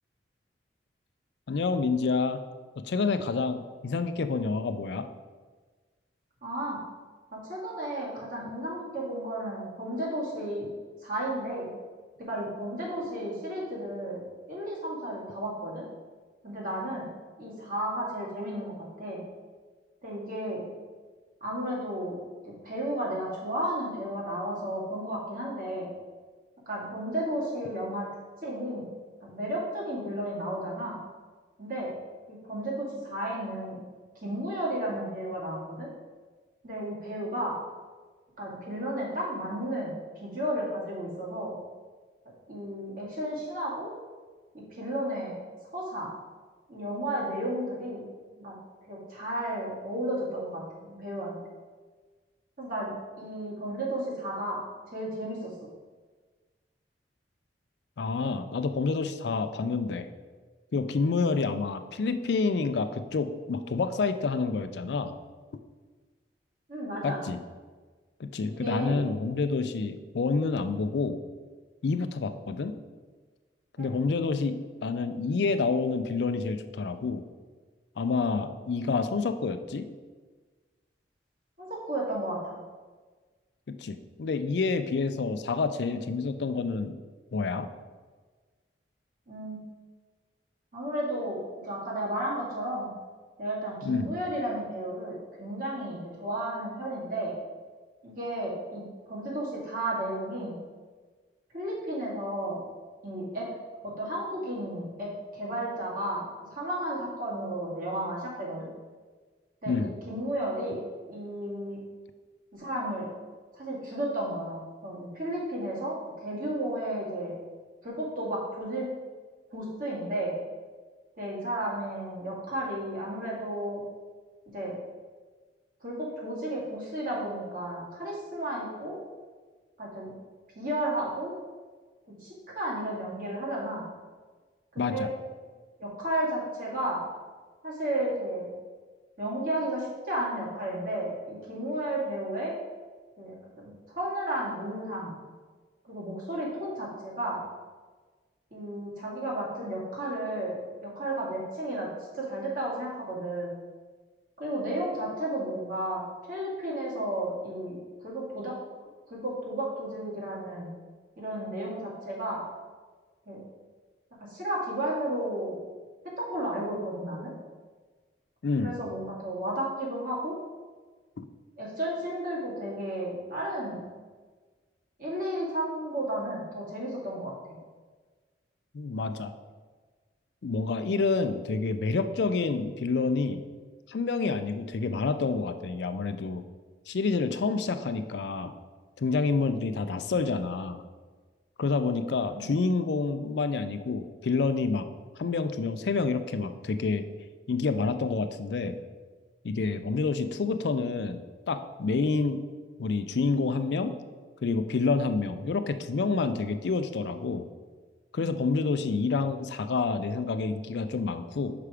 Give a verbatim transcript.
안녕, 민지야. 너 최근에 가장 인상 깊게 본 영화가 뭐야? 아, 나 최근에 가장 인상 깊게 본 거는 범죄도시 사인데, 내가 이 범죄도시 시리즈를 일, 이, 삼, 사를 다 봤거든? 근데 나는 이 사가 제일 재밌는 것 같아. 근데 이게 아무래도 이제 배우가 내가 좋아하는 배우가 나와서 그런 것 같긴 한데, 약간 범죄도시 영화 특징이 약간 매력적인 빌런이 나오잖아. 근데 이 범죄도시 사에는 김무열이라는 배우가 나왔거든? 근데 이 배우가 약간 빌런에 딱 맞는 비주얼을 가지고 있어서 이 액션 씬하고 이 빌런의 서사, 이 영화의 내용들이 뭔가 되게 잘 어우러졌던 것 같아, 이 배우한테. 그래서 난 이 범죄도시 사가 제일 재밌었어. 아, 나도 범죄도시 다 봤는데. 그 김무열이 아마 필리핀인가 그쪽 막 도박 사이트 하는 거였잖아. 응, 맞아. 맞지? 그치? 그 이게, 나는 범죄도시 일은 안 보고 이부터 봤거든? 근데 응, 범죄도시 나는 이에 나오는 빌런이 제일 좋더라고. 아마 이가 손석구였지? 손석구였던 것 같아. 그치? 근데 이에 비해서 사가 제일 재밌었던 거는 뭐야? 음, 아무래도 그 아까 내가 말한 것처럼 내가 일단 음. 김무열이라는 배우를 굉장히 좋아하는 편인데 이게 이 범죄도시 사 내용이 필리핀에서 이 앱, 어떤 한국인 앱 개발자가 사망한 사건으로 이제 영화가 시작되거든? 근데 이 음. 김무열이 이, 이 사람을 사실 죽였던 거야. 그래서 이 필리핀에서 대규모의 이제 불법 도박 조직 보스인데, 이제 이 사람의 역할이 아무래도 이제 불법 조직의 보스이다 보니까 카리스마 있고, 약간 좀 비열하고, 좀 시크한 이런 연기를 하잖아. 근데 맞아. 역할 자체가 사실 이제 연기하기가 쉽지 않은 역할인데 이 김무열 배우의 그 약간 좀 서늘한 인상 그리고 목소리 톤 자체가 이 자기가 맡은 역할을 역할과 매칭이 나 진짜 잘 됐다고 생각하거든. 그리고 내용 자체도 뭔가 필리핀에서 이 불법 도박 불법 도박 조직이라는 이런 내용 자체가 이렇게 약간 실화 기반으로 했던 걸로 알고 있거든 나는. 그래서 음. 뭔가 더 와닿기도 하고 액션 씬들도 되게 다른 일, 이, 삼보다는 더 재밌었던 것 같아. 맞아. 뭔가 일은 되게 매력적인 빌런이 한 명이 아니고 되게 많았던 것 같아. 이게 아무래도 시리즈를 처음 시작하니까 등장인물들이 다 낯설잖아. 그러다 보니까 주인공뿐만이 아니고 빌런이 막 한 명, 두 명, 세 명 이렇게 막 되게 인기가 많았던 것 같은데 이게 범죄도시 이부터는 딱 메인 우리 주인공 한 명, 그리고 빌런 한 명, 이렇게 두 명만 되게 띄워주더라고. 그래서 범죄도시 이랑 사가 내 생각에 인기가 좀 많고,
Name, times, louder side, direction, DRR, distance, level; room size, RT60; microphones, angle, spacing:
voice 1, 1.5-2.4 2.9-5.1 58.0-60.1 60.7-65.2 67.0-67.4 68.2-71.2 71.8-72.8 73.8-77.2 78.0-79.9 83.7-87.0 87.3-87.7 93.8-94.1 109.7-109.9 134.8-135.1 168.4-168.7 171.2-171.3 178.7-179.3 180.4-183.4 183.9-186.4 186.9-188.5 189.0-190.8 191.6-194.9 195.2-197.0 197.5-198.8 199.4-201.2 201.5-202.4 202.8-203.9 204.4-207.5 208.1-211.5, left 4 dB, 65° left, 10 dB, 0.4 m, -28 dB
voice 2, 6.4-6.8 7.3-10.7 11.0-11.7 12.2-14.2 14.5-15.9 16.4-17.1 17.4-19.2 20.0-20.7 21.4-22.2 22.6-25.9 26.7-28.1 28.4-28.9 29.2-31.0 31.6-31.9 32.3-33.8 34.2-35.9 36.6-37.6 38.4-41.6 42.5-43.9 44.5-45.4 45.7-46.1 46.7-48.0 48.4-48.5 48.8-51.4 52.6-54.6 54.9-55.5 66.7-67.2 68.5-69.0 73.8-73.9 81.6-82.6 89.3-89.6 90.7-92.9 93.4-97.3 98.0-100.6 101.5-102.6 103.0-103.5 103.8-108.7 109.6-110.8 111.1-111.8 112.5-113.1 113.5-117.3 117.8-118.9 119.5-120.4 121.2-123.8 124.5-124.7 125.8-129.0 129.8-130.2 130.6-131.3 132.2-133.9 134.7-135.1 135.8-137.1 137.6-138.5 139.2-142.5 143.2-145.2 145.8-147.4 148.5-150.6 150.8-151.9 152.1-153.5 154.4-156.0 156.3-157.8 158.0-158.6 159.1-160.7 161.2-162.4 163.3-163.4 164.3-165.6 166.2-167.3 168.6-170.3 171.6-173.9 175.0-177.3 192.3-192.4, right 1 dB, 50° right, -5 dB, 2.1 m, -33 dB
5.7 x 4.9 x 4.9 m, 1.4 s
head